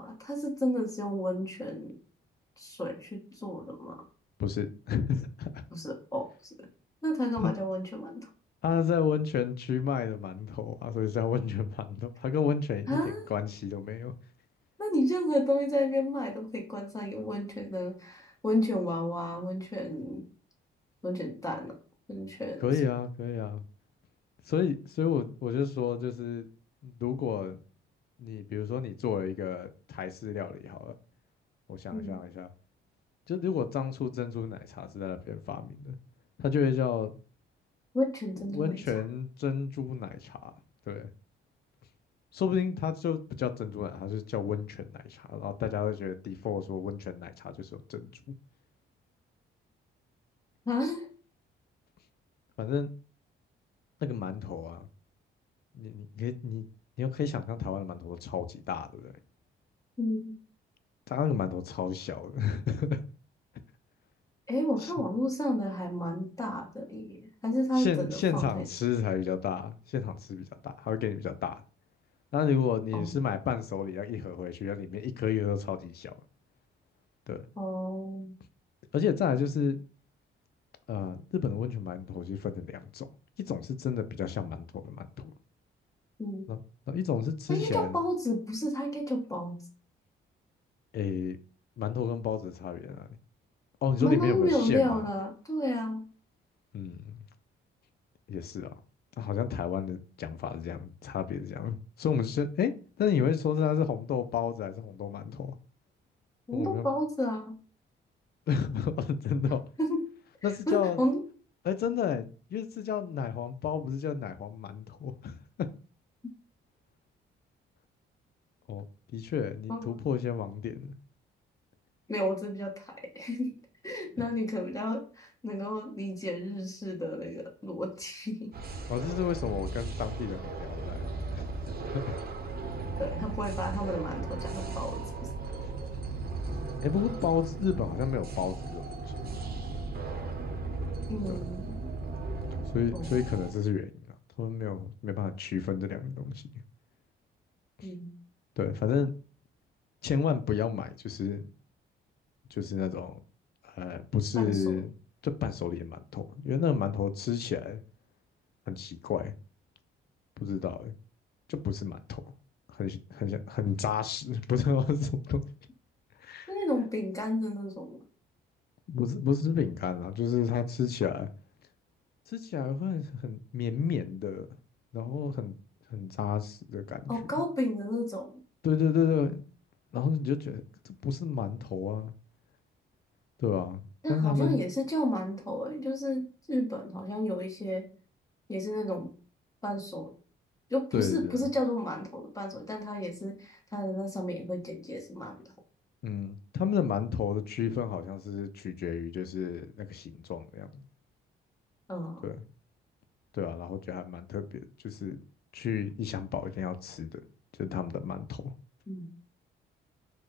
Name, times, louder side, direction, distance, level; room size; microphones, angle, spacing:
voice 1, 0.0-2.0 2.6-4.0 5.7-6.7 7.0-8.3 12.9-13.2 14.8-20.2 21.0-21.8 22.1-22.7 31.9-32.2 37.9-38.8 50.7-51.1 60.0-60.3 64.5-68.6 72.9-73.1 77.6-78.3 86.2-86.5 87.5-89.6 94.0-96.0 106.5-107.6 109.8-110.0 110.4-111.2 119.7-120.0 122.1-123.5 123.8-128.5 133.0-135.0 141.1-141.9 142.9-143.2 147.8-148.1 154.4-154.8 166.5-168.0 177.1-178.3 184.0-187.9 188.5-189.1 189.6-190.1 190.7-195.4 201.9-202.2 208.9-209.1, left 1 dB, 15° left, 1.0 m, -32 dB
voice 2, 4.4-5.6 7.4-7.5 8.6-13.0 13.3-14.1 22.6-23.6 24.5-26.5 26.8-27.6 28.2-30.9 31.7-32.5 33.3-35.9 36.4-37.2 38.5-40.5 40.9-41.1 42.3-48.1 52.6-52.9 54.0-54.9 55.7-56.7 57.0-59.1 61.1-63.0 64.8-64.9 67.8-71.6 72.3-76.1 77.3-77.4 78.9-79.8 80.9-83.1 83.4-85.3 86.5-86.6 86.9-88.0 90.9-91.4 91.8-93.1 93.8-95.1 96.7-97.2 98.3-98.7 99.2-105.5 106.5-106.9 108.5-109.6 110.4-111.0 111.6-115.7 118.7-118.9 119.1-120.9 128.9-131.1 131.3-132.2 136.8-139.3 141.3-141.4 142.7-143.9 144.4-146.5 147.8-147.9 148.6-149.1 150.0-151.5 152.5-153.2 153.6-154.9 155.2-157.8 158.7-159.3 160.4-160.9 161.5-162.2 162.7-165.4 166.2-166.5 168.9-171.3 172.3-174.5 174.9-175.5 175.9-177.1 178.6-179.4 179.9-182.1 183.4-183.8 184.1-184.6 190.9-191.5 196.0-200.7 202.2-202.4 203.3-205.2 205.5-207.2 207.6-208.5, left 7 dB, 55° left, 0.4 m, -31 dB
sound 1, 128.5-143.5, right 3 dB, 50° right, 0.9 m, -36 dB
4.2 x 2.2 x 3.1 m
cardioid pair, 90°, 20 cm